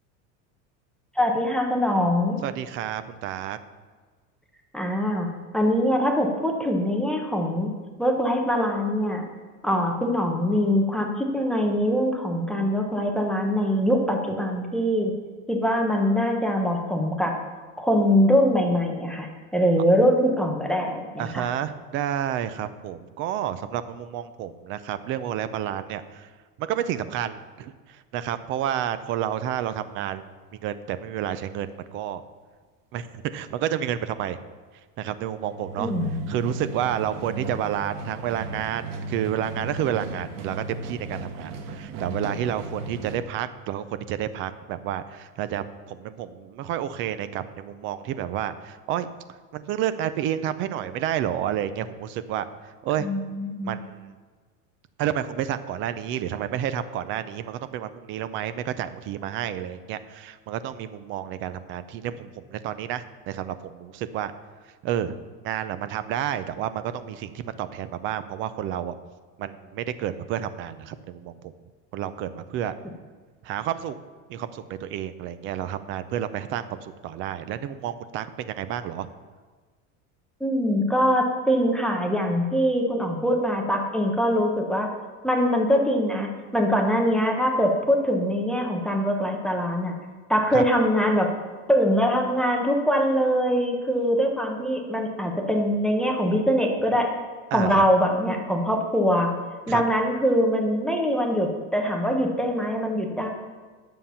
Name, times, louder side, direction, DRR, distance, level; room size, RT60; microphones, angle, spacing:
voice 1, 1.2-2.4 4.7-5.3 5.5-7.7 8.0-9.2 9.6-15.1 15.5-17.4 17.8-21.4 35.8-36.2 53.0-53.8 80.4-84.9 85.2-90.0 90.3-91.3 91.7-97.1 97.5-99.3 99.7-103.3, equal, ahead, 1 dB, 0.7 m, -23 dB
voice 2, 2.4-3.6 21.2-26.3 26.6-27.7 28.1-30.2 30.5-32.2 32.9-33.1 33.3-34.4 35.0-35.9 36.3-49.1 49.5-52.5 52.8-53.1 53.6-54.1 55.0-64.3 64.8-65.2 65.4-68.9 69.4-71.5 71.9-72.7 73.4-73.9 74.3-79.1 90.5-90.6 97.5-97.8 99.7-99.8, right 10 dB, 35° right, 13 dB, 0.4 m, -30 dB
sound 1, 35.2-43.2, right 2 dB, 75° right, 1.3 m, -36 dB
9.7 x 7.2 x 5.6 m, 1.4 s
supercardioid pair, 160°, 39 cm